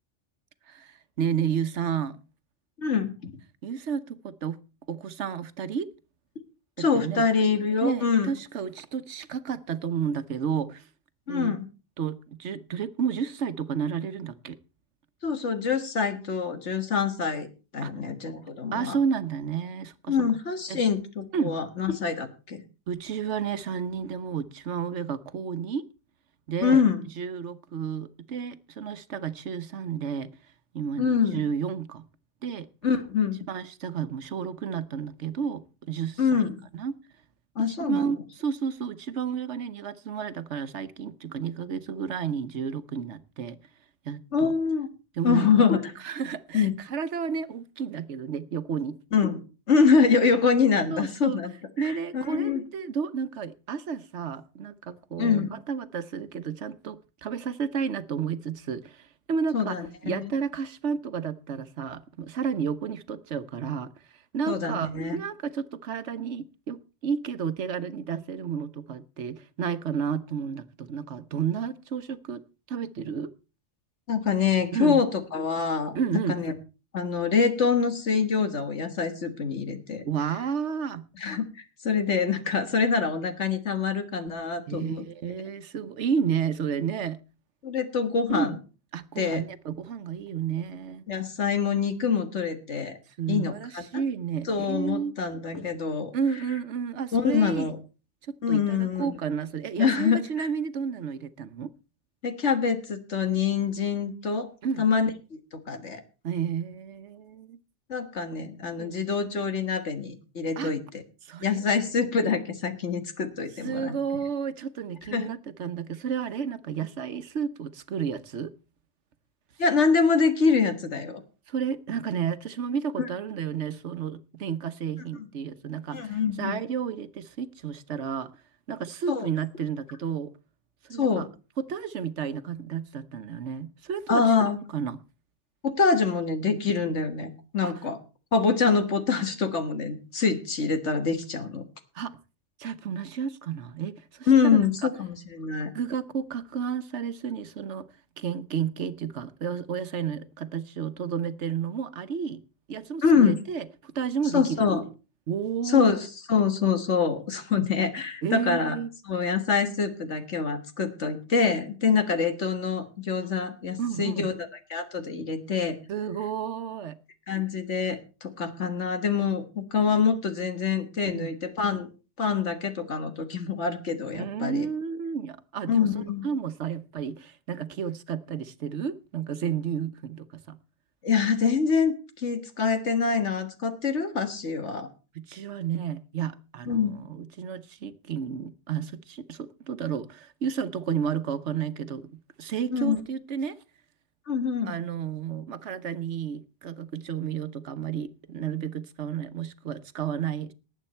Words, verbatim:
ねえねえ、ゆうさん。うん。ゆうさんとこってお、お子さんお二人だったそう、よね。二人いるよ。ねえ、うん。確かうちと近かったと思うんだけど、えーっうん。と、じゅ、どれ、もうじゅっさいとかなられるんだっけ？そうそう、じゅっさいとじゅうさんさいだよあ、ね、うちの子供あ、そうは。なんだね。そっかそっうん。か。ハッえ、シンとこうん。は何歳だっけ？うちはね、さんにんでもう一番上が高にうで、ん。じゅうろくで、その下が中さんで、今うね、ん。じゅうよんか。で、うん。うん。一番下がもう小ろくになったんだけど、10う歳かん。な。あ、一番、そうなんだ。そうそうそう、一番上がね、にがつ生まれだから最近っていうかにかげつぐらいにじゅうろくになって、やっおと。ー。でもなんかまた うん。体はね、大きいんだけどね、横に。うん。うん。よ、横になんだ。そうそう。そうなんだ。でね、これっうん。てどう、なんか朝さ、なんかこう、バうん。タバタするけど、ちゃんと食べさせたいなと思いつつ、でもなんそうだか、やたね。ら菓子パンとかだったらさ、さらに横に太っちゃうから、なそうんだか、ね。なんかちょっと体によいいけど手軽に出せるものとかってないかなと思うんだけど、なんかどんな朝食食べてる？なんかね、うん。今日とかは、うんうん。なんかね、あの、冷凍の水餃子を野菜スープに入れて、わあ。それで、なんか、それならお腹にたまるかなと思って、ええ、すごいいいね、それね。それとごうん。飯あ、ご飯ね。やっで、ぱご飯がいいよね。野菜も肉も取れて素いいの晴らかなしいね。えと思っえ、たんだけど、うんうんうん。あ、そどんれいい。なの？ちょっうといただこうかん。な、それ。え、野菜はちなみにどんなの入れたの？で、キャベツと人参とうん。玉ねぎとかで、ええ。なんかね、あの、自動調理鍋に入れとあ、いて、それ、野菜スープだけ先に作っといてもすらって。ごい。ちょっとね、気になってたんだけど、それはあれなんか野菜スープを作るやつ？いや、何でもできるやつだよ。それ、なんかね、私も見たことあるんだよね。その電化製品っていうやつ。なんかうんうんうん。材料を入れてスイッチをしたら、なんかスープになっそう、てるんだけど、それなんかそう。ポタージュみたいな感じやつだったんだよね。それとは違ああ、うかな。ポタージュもね、できるんだよね。なんあ、か、かぼちゃのポタージュとかもね、スイッチ入れたらできちゃうの。あ、じゃあ同じやつかな。え、そしたらうん、そうなんかかもしれない。具がこう攪拌されずにその原、原型っていうかお野お野菜の形をとどめてるのもあり、やつも作れうん、て、ポタージュもそうできる。そう。そう、おお、そうそうそう。そうね。えだから、ー、そう、野菜スープだけは作っといて、で、なんか冷凍の餃子、安いうんうん。餃子だけ後で入れて、すごい。感じで、とかかな。でも、他はもっと全然手抜いて、パン、パンだけとかの時もあるけど、うやっぱり。ーん、いや、あ、うでもそのパんうん。ンもさ、やっぱりなんか気を使ったりしてる？なんか全粒粉とかさ。いや、全然気使えてないな。使ってるハッシーは？うちはね、いや、あうん。の、うちの地域に、あ、そっち、そ、どうだろう、ゆうさんのとこにもあるかわかんないけど、生うん。協って言ってね、うんうあん。の、まあ、体にいい化学調味料とかあんまりなるべく使わない、もしくは使わない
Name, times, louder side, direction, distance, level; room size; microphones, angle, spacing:
voice 1, 0.7-2.2 3.6-4.6 4.9-5.9 6.8-7.3 7.8-10.9 11.3-11.6 12.0-14.6 17.8-17.9 18.7-20.3 20.7-20.8 21.3-21.6 22.9-25.8 26.5-26.8 27.2-30.3 30.7-32.1 32.4-32.7 33.5-37.0 37.8-43.6 44.0-44.5 45.2-45.7 46.0-49.0 50.9-51.4 51.8-59.8 60.0-63.9 64.3-72.4 72.7-73.3 74.7-75.0 75.9-76.4 80.0-81.1 84.7-87.2 88.3-88.6 88.9-91.0 93.2-95.1 96.1-97.7 98.3-101.7 104.6-104.8 106.2-107.6 108.8-109.0 110.6-110.7 111.2-111.6 113.6-118.5 121.5-128.3 128.7-130.3 130.9-131.3 131.6-134.2 134.7-135.0 137.6-137.7 141.9-142.1 142.6-144.9 145.7-147.9 148.2-152.4 152.7-154.7 155.3-155.9 158.2-158.9 163.8-164.3 165.9-167.0 171.1-171.3 174.1-180.6 185.1-193.6 194.6-200.5, right 7 dB, 85° right, 1.2 m, -31 dB
voice 2, 2.8-3.4 6.8-8.3 11.3-11.7 15.2-17.5 17.7-19.0 20.1-22.6 26.6-27.0 31.0-31.4 32.8-33.4 36.2-36.5 37.6-38.1 44.3-44.9 45.2-45.9 46.5-46.7 49.1-49.4 49.7-51.5 51.8-52.6 55.2-55.5 59.5-60.3 64.5-65.2 74.1-76.0 76.3-76.5 76.9-80.0 81.2-85.0 87.6-88.5 89.2-89.4 91.1-93.0 93.3-93.5 94.5-96.1 97.1-97.8 98.4-99.2 99.8-100.5 102.2-104.5 104.8-105.4 105.7-106.0 107.9-110.8 111.4-113.9 115.1-115.3 119.6-121.2 125.2-125.3 125.9-126.6 129.1-129.3 131.0-131.2 134.1-134.6 135.6-138.0 138.3-141.7 144.3-145.7 153.0-153.4 154.3-154.8 155.6-158.8 159.1-165.8 167.3-171.9 172.2-174.7 175.7-176.3 181.0-184.9 186.7-186.9 192.7-193.0 194.3-194.7, left 5 dB, 85° left, 1.9 m, -25 dB
19.0 x 8.2 x 4.3 m
omnidirectional pair, 1.2 m